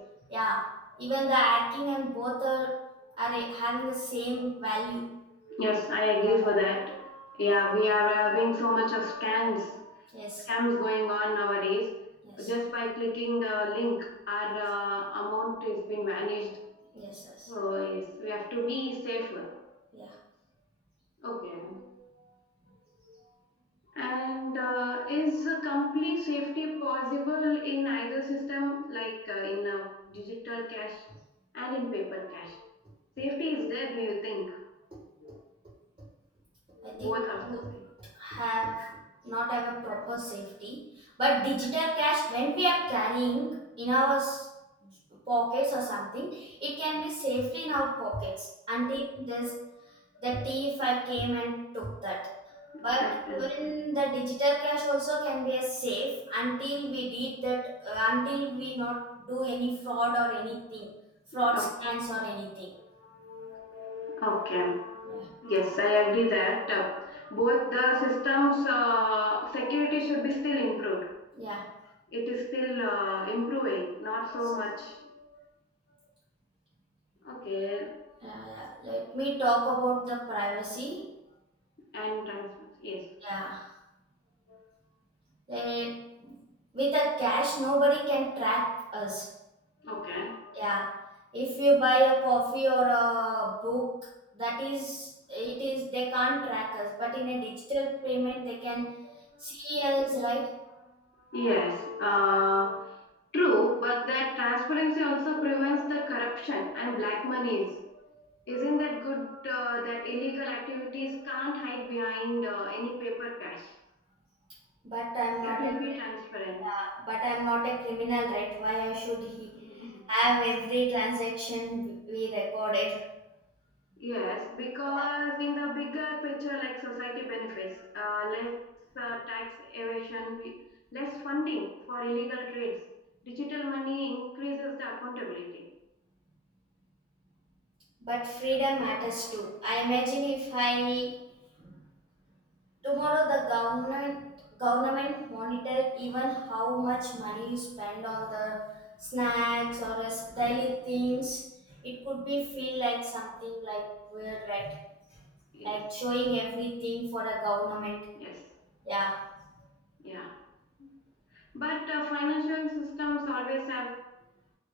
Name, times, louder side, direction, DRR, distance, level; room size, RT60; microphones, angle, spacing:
voice 1, 0.3-0.7 1.0-2.8 3.2-5.1 10.1-10.4 12.3-12.5 16.9-17.5 19.9-20.1 36.8-37.7 38.2-38.9 39.2-44.5 45.3-49.5 50.2-52.3 52.8-60.9 61.3-62.7 65.1-65.3 71.4-71.7 78.2-81.1 83.2-83.7 85.5-86.4 86.7-89.3 90.5-91.0 91.3-94.0 94.3-99.0 99.4-100.5 102.0-102.2 114.8-115.7 116.6-123.0 124.9-125.1 138.0-141.2 141.6-141.8 142.8-144.2 144.6-151.4 151.8-154.7 155.6-158.0 158.8-159.2, right 1 dB, 30° right, -6 dB, 0.4 m, -30 dB
voice 2, 5.4-11.9 12.4-16.6 17.5-19.6 21.2-22.0 23.0-23.1 24.0-31.0 31.5-32.7 33.2-34.6 35.2-35.3 36.7-37.9 38.7-38.9 48.8-48.9 49.5-49.6 50.2-50.5 52.1-53.4 54.1-54.2 61.5-61.6 63.0-71.1 72.1-75.4 77.2-77.9 81.9-83.0 84.5-84.6 89.8-90.6 95.4-95.5 101.3-103.0 103.3-108.2 108.5-113.7 115.4-116.6 119.5-120.1 124.0-128.5 128.9-130.5 130.9-132.8 133.2-135.6 139.2-139.3 155.5-155.8 158.2-158.5 160.0-160.4 160.8-160.9 161.5-163.9, left 2 dB, 60° left, -2 dB, 0.6 m, -31 dB
2.2 x 2.1 x 3.0 m, 0.92 s
head